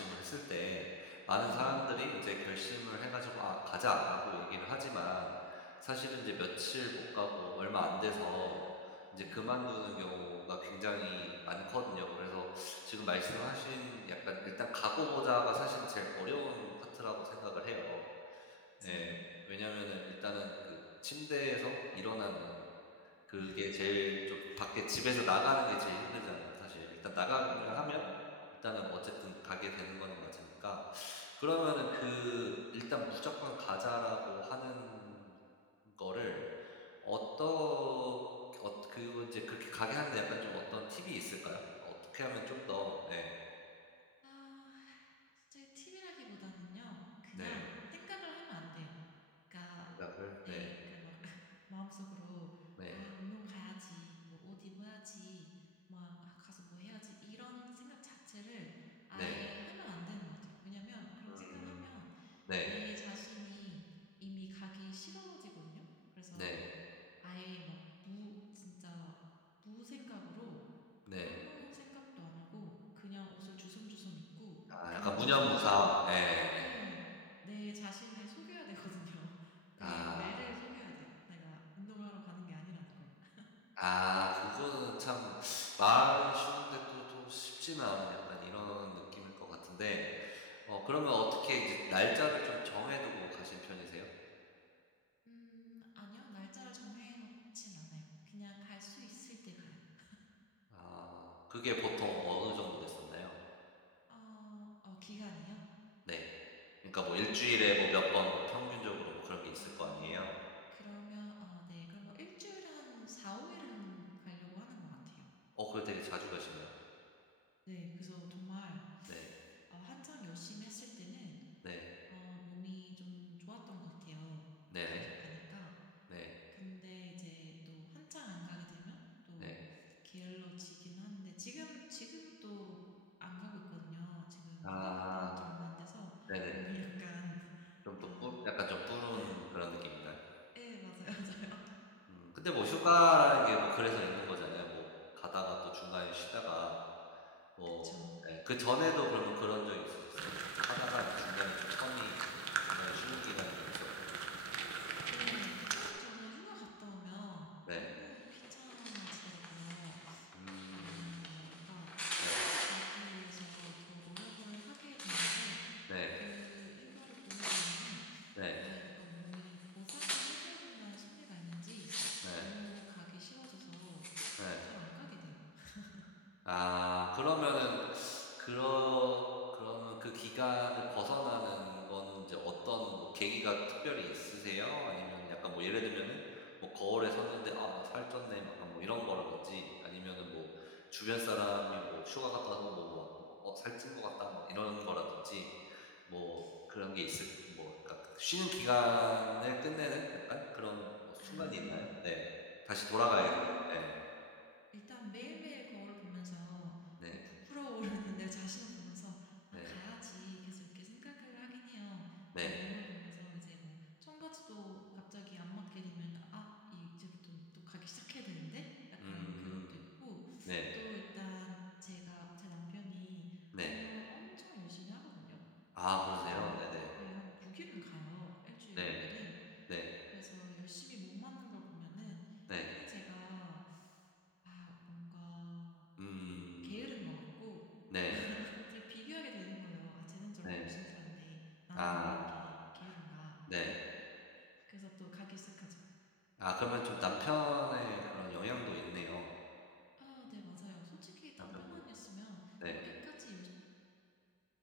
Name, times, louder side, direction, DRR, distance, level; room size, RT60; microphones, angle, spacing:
voice 1, 0.0-19.1 19.5-20.8 21.0-22.6 23.3-28.1 28.6-35.4 36.0-38.2 38.6-43.3 47.4-47.6 50.0-50.7 52.8-53.0 59.2-59.4 61.3-61.9 62.5-62.7 66.3-66.6 71.1-71.3 74.7-76.6 79.8-80.4 83.8-94.1 100.7-103.3 106.1-106.3 106.8-110.4 115.6-116.7 119.1-119.3 121.6-121.9 124.7-125.1 126.1-126.3 129.4-129.6 134.6-135.3 136.3-136.6 137.8-140.2 142.1-144.9 145.2-146.8 147.6-147.9 148.2-150.3 150.6-152.2 152.7-153.9 157.7-157.9 160.3-161.1 162.2-162.4 165.9-166.2 168.4-168.6 172.2-172.5 174.4-174.7 176.5-179.2 179.5-183.6 183.8-202.3 202.7-203.9 207.0-207.2 209.5-209.7 212.3-212.5 219.0-219.7 220.5-220.7 223.5-223.7 225.8-226.9 228.8-229.0 229.7-229.9 232.5-232.7 236.0-236.7 237.9-238.2 240.4-240.7 241.7-242.3 243.5-243.7 246.4-249.3 251.5-251.8 252.6-252.8, left 3 dB, 70° left, 2 dB, 0.6 m, -38 dB
voice 2, 1.4-1.8 8.3-8.7 9.2-9.5 18.8-19.3 23.4-23.7 24.5-24.8 27.1-27.8 44.2-45.1 45.5-48.9 49.5-49.9 50.4-51.4 51.7-55.5 55.9-63.8 64.2-65.8 66.2-66.6 67.2-69.1 69.6-70.6 71.3-74.6 74.9-75.5 76.6-77.0 77.4-83.5 95.3-100.2 102.1-102.3 104.1-105.6 107.5-107.8 109.6-110.4 110.7-115.3 117.7-121.4 122.1-124.4 124.9-125.7 126.5-129.0 129.2-132.8 133.2-138.4 139.1-139.4 140.5-141.6 142.6-142.7 147.8-148.1 155.1-157.5 157.8-160.4 160.7-165.9 166.1-171.9 172.4-176.1 196.4-196.8 201.2-202.0 203.0-204.0 204.7-225.4 226.2-226.6 227.0-229.7 230.1-234.0 234.4-235.9 236.2-237.6 238.1-243.4 243.7-243.8 244.7-245.8 250.0-253.5, left 2 dB, 35° left, 1 dB, 0.9 m, -51 dB
sound 1, 150.1-155.9, right 5 dB, 70° right, 0.6 m, -40 dB
Tearing, 158.3-163.8 164.0-165.4 166.1-166.6 166.9-167.9 168.5-168.6 169.3-169.4 169.6-170.2 170.9-171.0 171.5-172.1 172.4-172.9 173.4-174.3 175.1-175.2, left 1 dB, 5° left, 0.7 m, -42 dB
10.5 x 4.9 x 5.1 m, 2.4 s
head